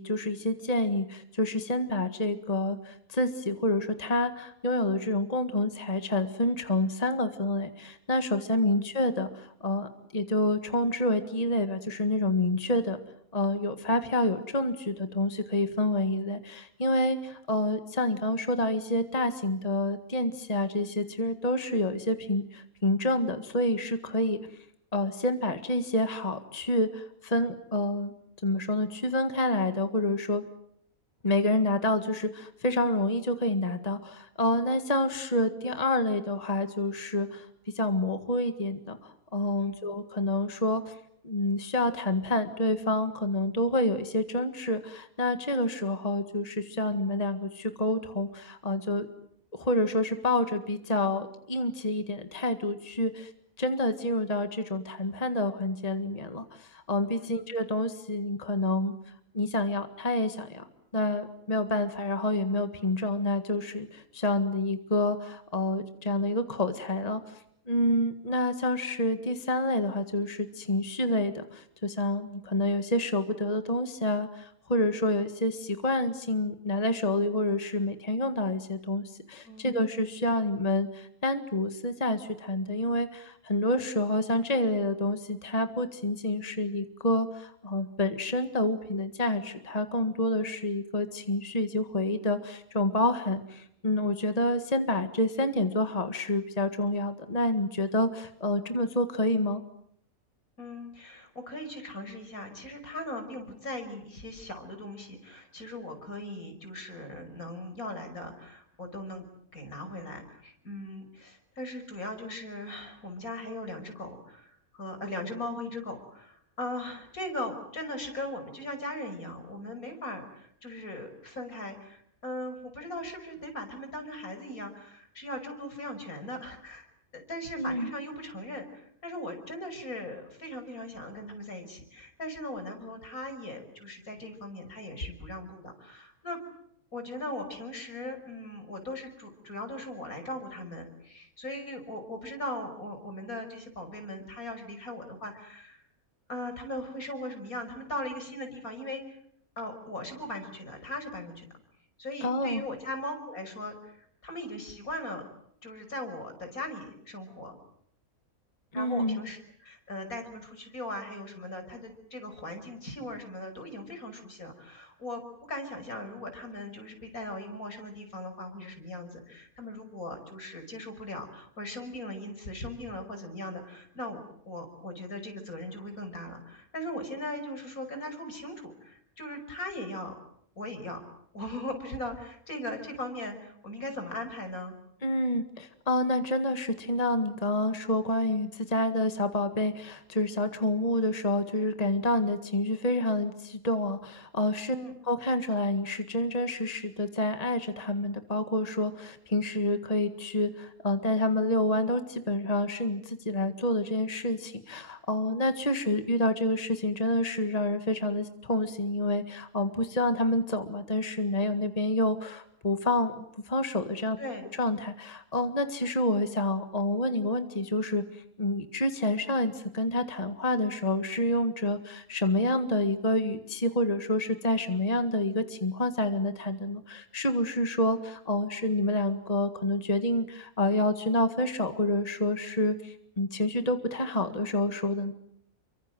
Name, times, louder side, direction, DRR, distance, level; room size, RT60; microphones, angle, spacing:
voice 1, 0.0-13.0 13.3-24.4 24.9-28.1 28.4-30.4 31.2-41.0 41.2-49.1 49.5-53.3 53.6-58.9 59.3-60.7 60.9-67.4 67.7-99.6 127.6-127.9 152.2-152.6 158.7-159.2 185.0-194.8 195.0-214.2 214.6-235.1, left 1 dB, 25° left, 8 dB, 1.8 m, -28 dB
voice 2, 100.6-109.2 109.5-126.9 127.1-136.4 136.9-145.8 146.3-149.2 149.6-151.4 152.0-155.2 155.6-157.6 158.7-165.2 165.5-180.1 180.6-181.0 181.3-184.7 194.7-194.9 214.2-214.5, left 1 dB, 75° left, 7 dB, 6.2 m, -39 dB
30.0 x 24.5 x 7.8 m, 0.71 s
omnidirectional pair, 1.5 m